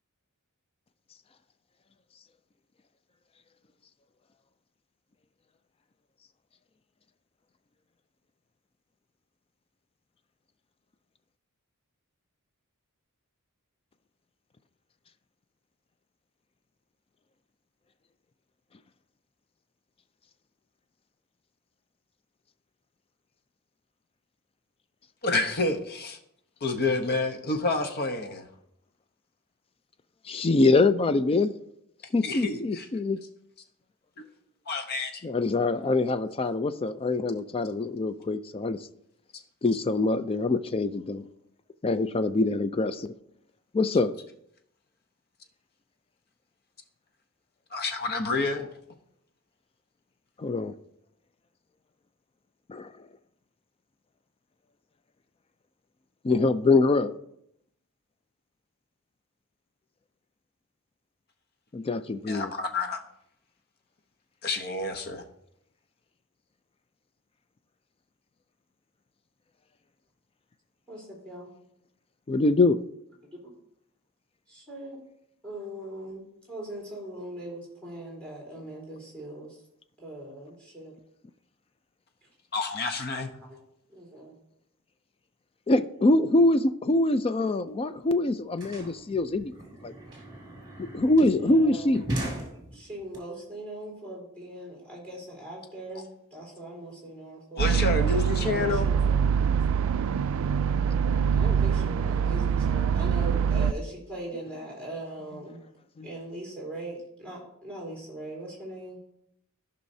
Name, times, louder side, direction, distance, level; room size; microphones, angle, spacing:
voice 1, 25.2-26.2 26.6-28.4 32.2-32.9 34.7-35.2 47.7-48.7 62.3-63.0 64.4-65.3 82.5-83.3 97.6-98.9, left 3 dB, 45° left, 0.9 m, -29 dB
voice 2, 30.3-31.5 32.1-33.2 35.2-38.9 39.6-41.3 41.8-43.1 43.7-44.1 50.4-50.7 52.7-52.9 56.2-57.1 61.7-62.5 72.3-72.8 85.7-89.6 89.8-89.9 90.9-92.0 106.0-106.1, left 2 dB, 25° left, 0.3 m, -24 dB
voice 3, 70.9-71.5 73.3-73.5 74.5-75.0 75.4-79.6 80.0-80.9 83.4-83.6 83.9-84.4 91.4-92.3 92.7-97.8 98.3-99.4 101.2-105.6 106.0-109.0, right 1 dB, 5° left, 3.6 m, -40 dB
sound 1, 87.7-87.8 88.0-93.2, right 1 dB, 20° right, 2.5 m, -38 dB
sound 2, 97.6-103.7, right 7 dB, 65° right, 0.3 m, -24 dB
15.0 x 5.5 x 2.7 m
head